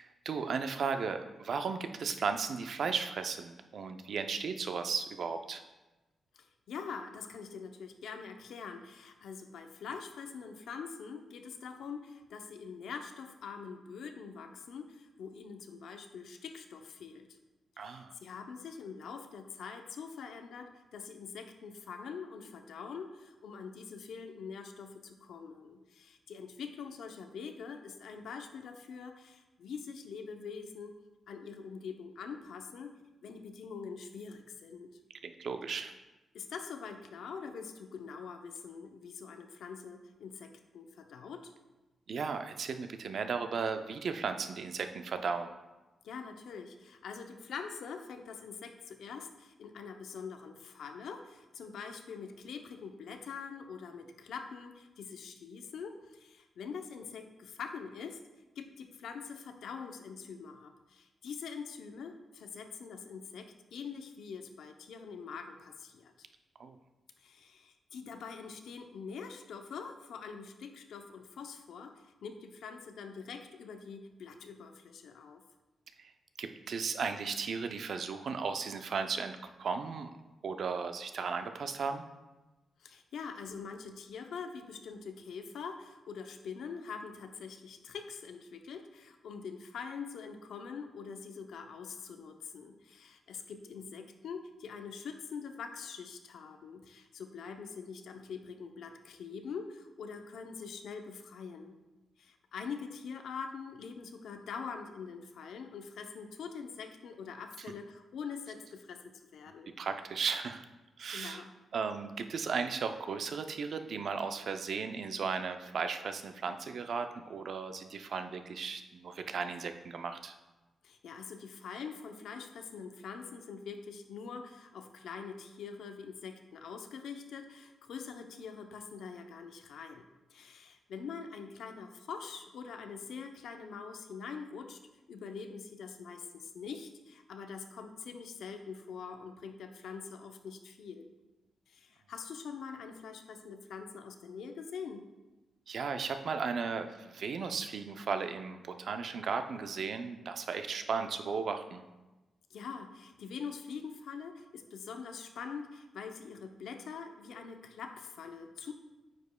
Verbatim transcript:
Du, eine Frage. Warum gibt es Pflanzen, die Fleisch fressen? Und wie entsteht sowas überhaupt? Ja, das kann ich dir natürlich gerne erklären. Also bei fleischfressenden Pflanzen geht es darum, dass sie in nährstoffarmen Böden wachsen, wo ihnen zum Beispiel Stickstoff fehlt. Ah, Sie haben sich im Lauf der Zeit so verändert, dass sie Insekten fangen und verdauen, um an diese fehlenden Nährstoffe zu kommen. Die Entwicklung solcher Wege ist ein Beispiel dafür, wie sich Lebewesen an ihre Umgebung anpassen, wenn die Bedingungen schwierig sind. klingt logisch. Ist das soweit klar oder willst du genauer wissen, wie so eine Pflanze Insekten verdaut? Ja, erzähl mir bitte mehr darüber, wie die Pflanzen die Insekten verdauen. Ja, natürlich. Also die Pflanze fängt das Insekt zuerst in einer besonderen Falle, zum Beispiel mit klebrigen Blättern oder mit Klappen, die sich schließen. Wenn das Insekt gefangen ist, gibt die Pflanze Verdauungsenzyme ab. Diese Enzyme versetzen das Insekt ähnlich wie es bei Tieren im Magen passiert. Oh, Die dabei entstehenden Nährstoffe, vor allem Stickstoff und Phosphor, nimmt die Pflanze dann direkt über die Blattüberfläche auf. gibt es eigentlich Tiere, die versuchen, aus diesen Fallen zu entkommen oder sich daran angepasst haben? Ja, also manche Tiere, wie bestimmte Käfer oder Spinnen, haben tatsächlich Tricks entwickelt, um den Fallen zu entkommen oder sie sogar auszunutzen. Es gibt Insekten, die eine schützende Wachsschicht haben. So bleiben sie nicht am klebrigen Blatt kleben oder können sich schnell befreien. Einige Tierarten leben sogar dauernd in den Fallen und fressen tote Insekten oder Abfälle, ohne selbst gefressen zu werden. Wie praktisch. Ja. Ähm, gibt es eigentlich auch größere Tiere, die mal aus Versehen in so eine fleischfressende Pflanze geraten oder sind die Fallen wirklich nur für kleine Insekten gemacht? Ja, also die Fallen von fleischfressenden Pflanzen sind wirklich nur auf kleine Tiere wie Insekten ausgerichtet. Größere Tiere passen da ja gar nicht rein. Wenn mal ein kleiner Frosch oder eine sehr kleine Maus hineinrutscht, überleben sie das meistens nicht, aber das kommt ziemlich selten vor und bringt der Pflanze oft nicht viel. Hast du schon mal eine fleischfressende Pflanze aus der Nähe gesehen? Ja, ich habe mal eine Venusfliegenfalle im Botanischen Garten gesehen. Das war echt spannend zu beobachten. Ja, die Venusfliegenfalle ist besonders spannend, weil sie ihre Blätter wie eine Klappfalle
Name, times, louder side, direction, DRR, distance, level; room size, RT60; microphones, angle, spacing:
voice 1, 0.0-5.6 17.8-18.1 35.2-35.9 42.1-45.5 66.6-66.8 76.0-76.1 76.4-80.1 80.4-82.0 109.8-110.6 111.0-111.4 111.7-120.3 145.7-151.8, right 5 dB, 60° right, 8 dB, 0.4 m, -35 dB
voice 2, 6.4-17.3 17.8-30.9 31.3-33.0 33.2-34.9 36.3-41.5 46.0-58.2 58.6-66.1 67.2-75.4 82.8-101.8 102.2-109.7 111.1-111.5 120.8-130.0 130.3-134.8 135.1-141.1 141.7-145.1 152.5-158.7, left 6 dB, 85° left, 6 dB, 0.6 m, -44 dB
9.2 x 5.1 x 2.2 m, 1.1 s
cardioid pair, 115°, 0 cm